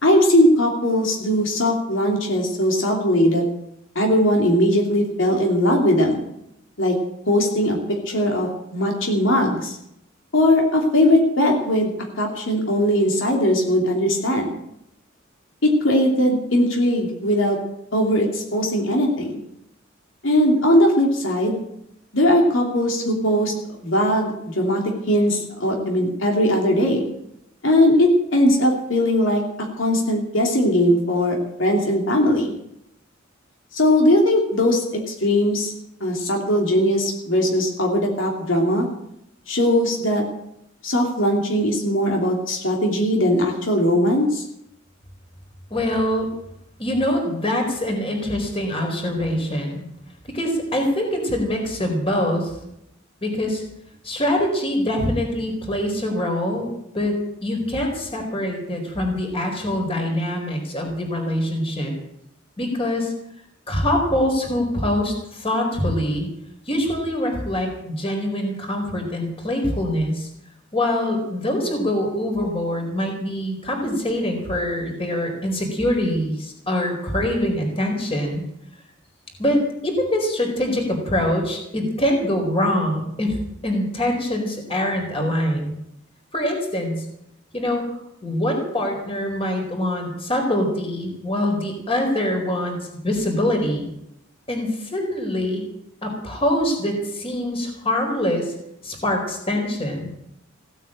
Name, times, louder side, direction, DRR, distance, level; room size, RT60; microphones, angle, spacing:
voice 1, 0.0-3.4 3.9-6.2 6.8-7.0 7.3-7.8 8.1-9.8 10.3-11.9 12.2-14.5 15.6-17.6 17.9-19.4 20.2-21.6 22.1-27.0 27.6-29.4 29.8-32.5 33.7-35.7 36.0-38.9 39.5-40.2 40.8-44.4, left 1 dB, 75° left, 0 dB, 3.0 m, -19 dB
voice 2, 45.7-46.3 46.8-49.9 50.3-52.5 53.2-53.6 54.0-56.7 56.9-61.9 62.6-63.1 63.7-66.3 66.7-70.3 70.7-78.4 79.4-85.8 86.3-87.0 87.5-87.8 88.2-92.8 93.0-93.9 94.5-95.7 96.0-98.5 98.8-100.1, left 1 dB, 30° left, 2 dB, 4.5 m, -24 dB
16.5 x 9.1 x 8.8 m, 0.80 s
head